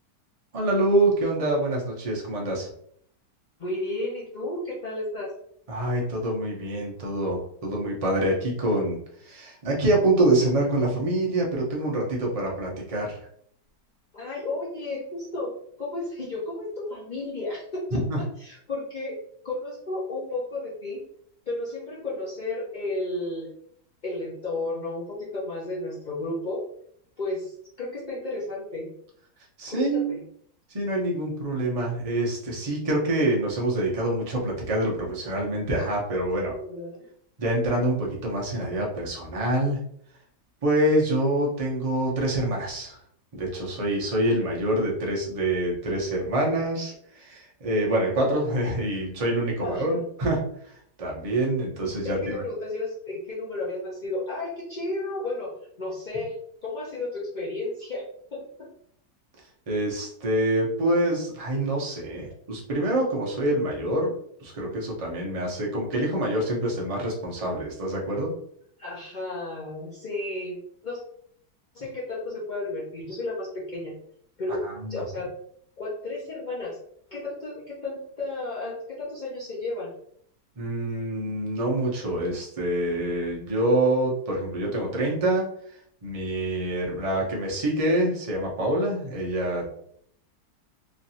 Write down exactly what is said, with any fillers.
Hola Lu, ¿qué onda? Buenas noches, ¿cómo andas? Muy bien, ¿y tú? ¿Qué tal estás? Ay, todo muy bien, todo, todo muy padre. Aquí con, aquí a punto de cenar con la familia, pero tengo un ratito para platicar. Ay, oye, justo, ¿cómo es yo? ¿Cómo es tu familia? Porque conozco un poco de ti, pero siempre conocer el, el entorno, un poquito más de nuestro grupo, pues creo que está interesante. Sí, Cuéntame. sí, no hay ningún problema. Este, sí, creo que nos hemos dedicado mucho a platicar de lo profesionalmente, ajá, pero bueno, ¿Verdad? ya entrando un poquito más en la vida personal, pues yo tengo tres hermanas. De hecho, soy, soy el mayor de tres, de tres hermanas. Eh, bueno, de cuatro, y soy el único varón. Ajá. También, entonces Es ya que iba a tengo. preguntar si ibas- en qué número habías nacido. ¡Ay, qué chido! Bueno, no sé, ¿cómo ha sido tu experiencia? Este, pues, ay, no sé. Pues primero, como soy el mayor, pues creo que eso también me hace, como que el hijo mayor siempre es el más responsable, ¿estás de acuerdo? Ajá, sí. No sé qué tanto se pueda divertir. Yo soy la más pequeña, pero, Ah, ya, o sea, cua- tres hermanas. ¿Qué tanto, qué tanta, qué tantos años se llevan? mm, no mucho. Este, yo, por ejemplo, yo tengo treinta. Mi, her- la que me sigue se llama Paula. Ella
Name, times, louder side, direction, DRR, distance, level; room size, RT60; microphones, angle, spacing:
voice 1, 0.5-2.7 5.7-13.2 17.9-18.2 29.6-30.1 30.7-36.5 37.4-39.8 40.6-43.0 43.3-50.4 50.6-52.4 59.7-64.1 64.4-68.3 74.6-75.0 80.6-85.5 86.0-89.7, right 1 dB, 45° right, -2 dB, 0.4 m, -26 dB
voice 2, 3.6-5.3 14.1-19.2 19.4-21.0 21.5-23.5 24.0-26.6 27.2-28.9 29.7-30.2 36.4-37.0 44.4-44.9 49.6-50.0 52.0-55.5 55.8-56.3 56.6-58.0 58.3-58.4 68.8-71.0 71.7-73.9 74.4-74.6 74.9-75.3 75.8-76.8 77.1-79.9, left 2 dB, 85° left, -6 dB, 0.4 m, -33 dB
3.2 x 2.6 x 2.7 m, 0.65 s
omnidirectional pair, 1.8 m